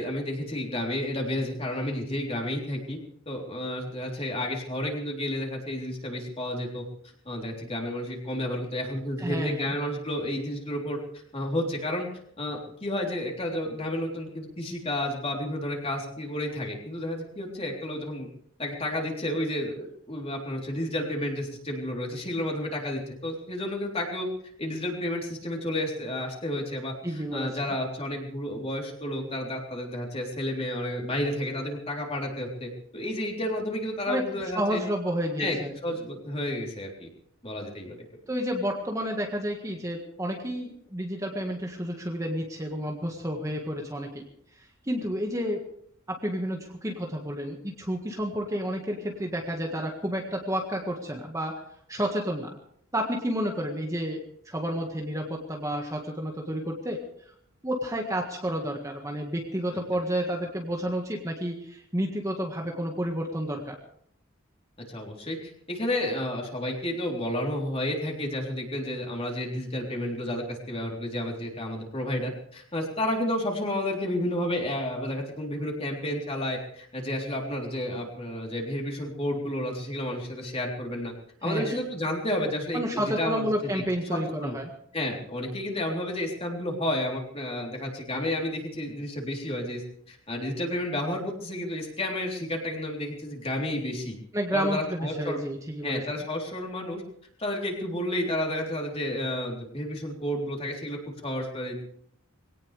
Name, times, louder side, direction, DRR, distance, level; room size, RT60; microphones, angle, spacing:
voice 1, 0.0-3.0 3.3-6.8 7.3-11.0 11.3-12.1 12.4-18.3 18.6-24.3 24.6-34.8 35.4-35.6 35.8-37.1 37.4-37.9 64.9-65.4 65.7-81.1 81.4-83.8 84.1-84.6 84.9-94.2 94.5-95.4 95.8-97.0 97.4-101.8, left 1 dB, 30° left, 0 dB, 3.7 m, -31 dB
voice 2, 9.2-9.7 27.0-27.7 34.1-35.7 38.3-44.2 44.8-45.6 46.1-51.5 51.9-52.6 52.9-57.0 57.6-63.8 81.4-81.8 82.7-84.7 94.3-96.0, equal, 15° right, 1 dB, 1.7 m, -30 dB
22.0 x 17.5 x 3.4 m, 0.65 s
head